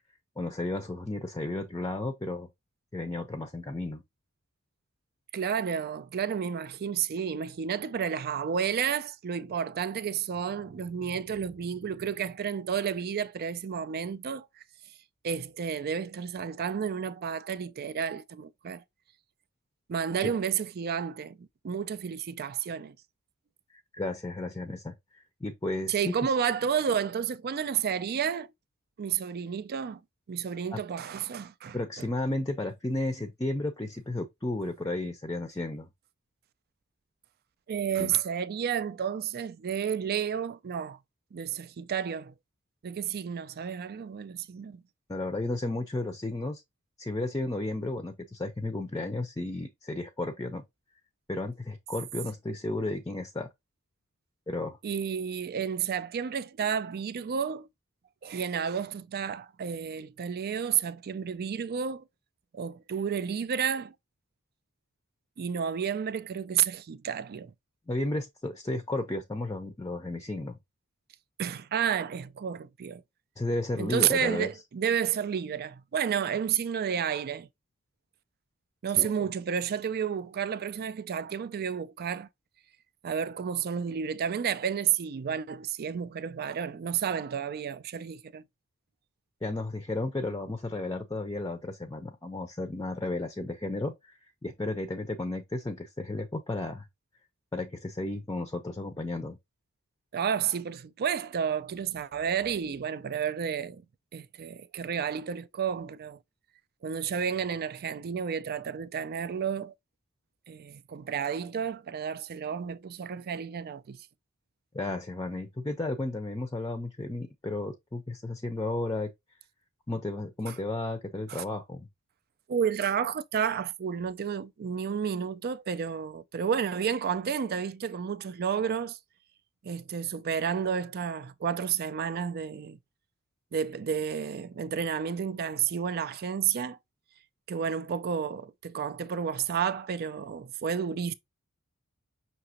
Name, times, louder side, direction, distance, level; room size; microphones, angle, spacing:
voice 1, 0.4-2.5 2.9-4.0 20.2-20.3 23.9-26.1 30.7-30.8 31.7-35.9 38.0-38.1 45.1-46.6 47.0-50.6 51.3-53.5 54.5-54.8 67.9-70.5 73.4-74.5 79.0-79.1 89.4-96.9 97.5-99.4 114.7-119.1 119.9-121.9, left 2 dB, 15° left, 0.6 m, -33 dB
voice 2, 5.3-14.5 15.2-18.8 19.9-23.0 25.9-28.5 29.0-30.0 30.3-32.1 37.7-41.0 41.3-42.3 42.8-44.8 54.8-57.7 58.2-62.0 62.5-63.9 65.4-67.5 71.4-73.0 73.8-77.5 78.8-82.3 83.0-88.4 100.1-103.8 104.1-106.2 106.8-109.7 110.5-114.1 120.5-120.6 121.3-121.4 122.5-129.0 129.6-132.8 133.5-136.8 137.5-141.1, right 7 dB, 45° right, 0.4 m, -31 dB
6.0 x 2.9 x 2.8 m
head